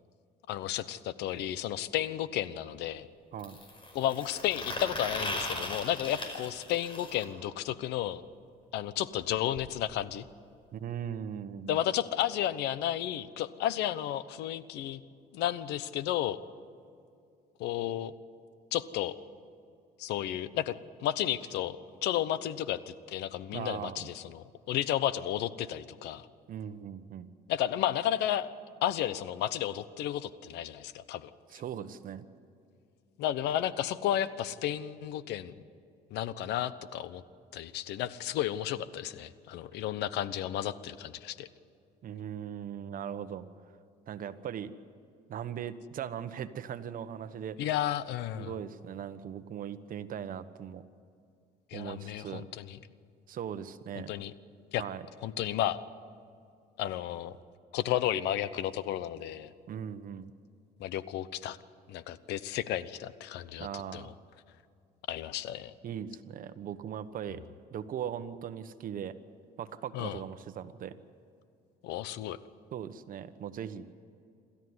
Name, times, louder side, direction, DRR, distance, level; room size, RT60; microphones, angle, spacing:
voice 1, 0.5-3.1 3.9-8.2 8.7-10.2 11.7-15.0 15.3-16.4 17.6-18.1 18.7-19.1 20.0-26.3 27.5-28.5 28.8-31.3 33.2-35.5 36.1-37.2 37.5-41.5 47.6-48.5 51.7-52.8 53.9-54.3 54.7-54.8 55.2-55.8 56.8-57.4 57.7-59.5 60.8-61.6 61.9-64.1 65.1-65.7 69.9-70.2 71.8-72.4, left 12 dB, 85° left, 15 dB, 0.9 m, -32 dB
sound 1, 1.4-1.5 3.4-7.2 9.2-9.3 9.6-9.7 9.9-10.0 11.0-11.1, left 1 dB, 30° left, 5.1 m, -38 dB
voice 2, 10.7-11.8 23.5-24.1 26.5-27.3 31.5-32.2 42.0-43.4 44.1-44.7 45.3-47.6 48.4-50.8 51.7-52.5 53.3-54.1 54.8-55.0 59.7-60.3 63.6-64.1 65.8-67.4 67.7-69.1 69.6-70.9 72.7-73.9, right 9 dB, 55° right, 11 dB, 1.2 m, -39 dB
27.5 x 13.5 x 9.7 m, 2.4 s
cardioid pair, 110°, 17 cm